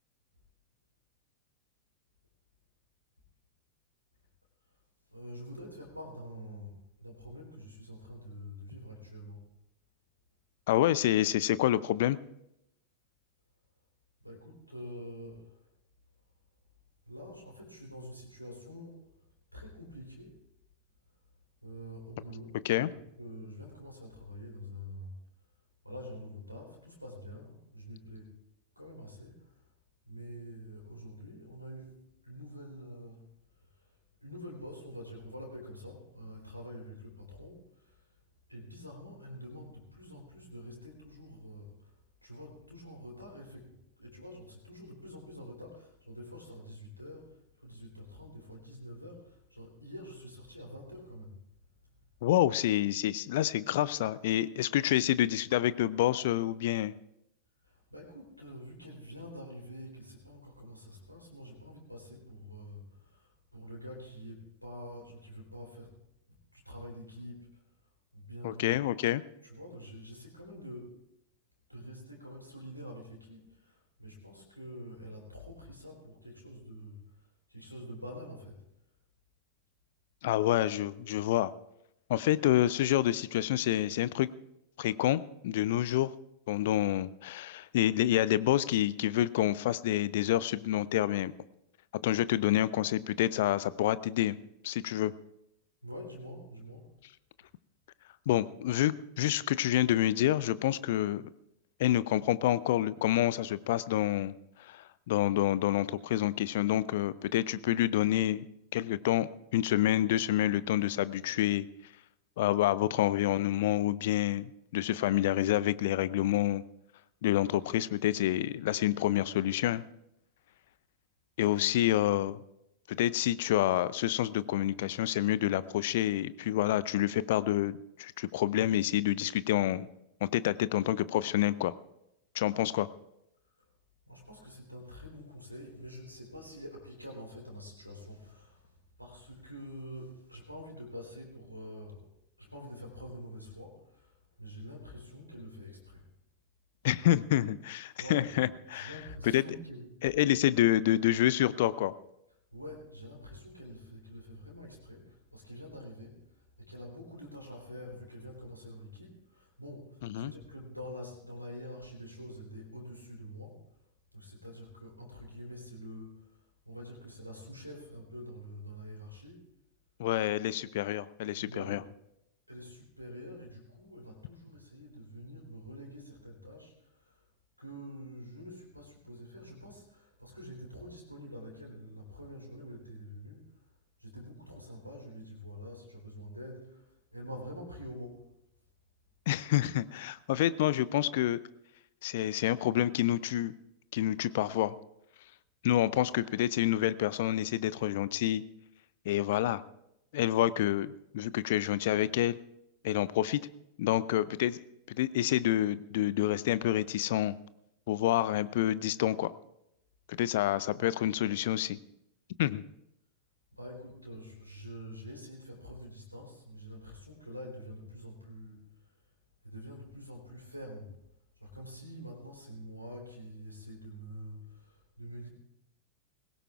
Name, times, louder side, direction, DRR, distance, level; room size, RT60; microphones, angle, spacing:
voice 1, 5.1-9.4 14.2-15.7 17.1-19.1 19.5-20.4 21.6-25.2 25.8-28.4 28.8-29.7 30.1-33.3 33.6-38.2 38.5-42.0 42.2-51.4 57.6-66.0 66.3-67.6 68.1-68.8 69.4-71.0 71.7-78.7 95.8-97.0 133.6-133.7 134.1-142.1 142.4-146.1 146.9-147.0 148.0-148.3 148.7-150.1 152.5-163.8 164.1-169.5 171.4-171.8 172.5-177.3 177.6-183.7 184.0-188.3 213.5-219.0 219.4-221.0 221.4-225.3, equal, 90° left, -2 dB, 3.6 m, -46 dB
voice 2, 10.7-12.2 22.6-22.9 52.2-56.9 68.4-69.2 80.2-81.5 82.1-84.3 84.8-86.1 86.5-91.3 92.0-94.4 94.6-95.1 98.3-101.3 101.8-104.3 104.6-108.5 108.7-111.7 112.4-116.6 117.2-119.8 121.4-122.4 122.9-129.9 130.2-131.7 132.3-132.9 146.8-148.9 149.3-149.4 150.0-151.9 160.1-160.3 170.0-171.8 189.3-191.4 192.0-193.5 193.9-194.8 195.6-198.4 199.1-199.6 200.1-202.4 202.8-203.4 203.8-204.6 204.9-207.3 207.9-209.3 210.1-211.8 212.4-212.6, left 13 dB, 55° left, 18 dB, 0.4 m, -28 dB
20.5 x 17.5 x 2.4 m, 0.83 s
figure-of-eight pair, 90°, 0 cm